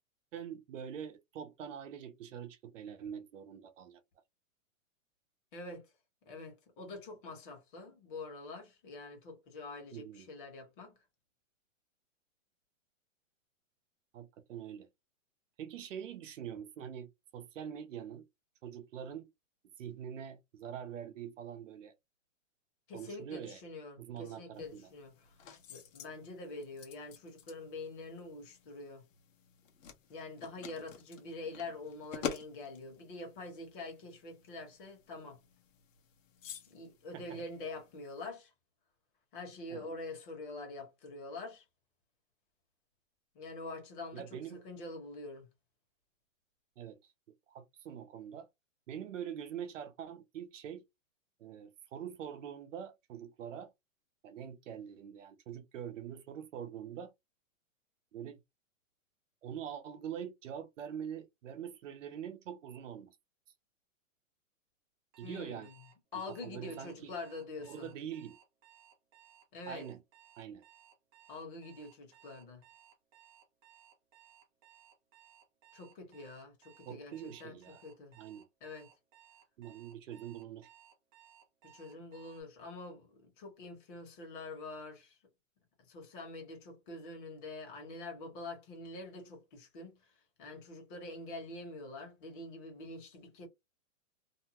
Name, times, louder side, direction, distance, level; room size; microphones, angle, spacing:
voice 1, 0.3-4.0 9.9-10.3 14.1-14.9 15.6-18.3 18.6-19.3 19.8-21.9 22.9-23.6 24.0-24.9 37.1-37.4 39.7-40.0 44.1-44.6 46.8-47.0 47.5-48.5 48.9-50.8 51.4-53.7 54.2-57.1 58.1-58.4 59.4-63.2 65.2-65.7 66.1-67.1 67.6-68.4 69.7-70.0 70.4-70.6 76.8-77.8 78.1-78.5 79.6-80.7, right 9 dB, 70° right, 0.7 m, -44 dB
voice 2, 5.5-5.9 6.2-10.9 22.9-25.4 25.7-29.0 30.1-35.4 36.7-38.5 39.3-41.6 43.3-45.5 65.2-65.7 66.1-67.9 69.5-69.9 71.3-72.6 75.7-78.1 78.6-78.9 81.6-85.2 85.9-90.1 90.4-93.5, left 2 dB, 40° left, 1.3 m, -45 dB
sound 1, 24.5-38.3, left 7 dB, 70° left, 1.0 m, -49 dB
Alarm, 65.1-82.4, right 10 dB, 20° right, 0.6 m, -62 dB
2.7 x 2.1 x 2.9 m
hypercardioid pair, 160°, 39 cm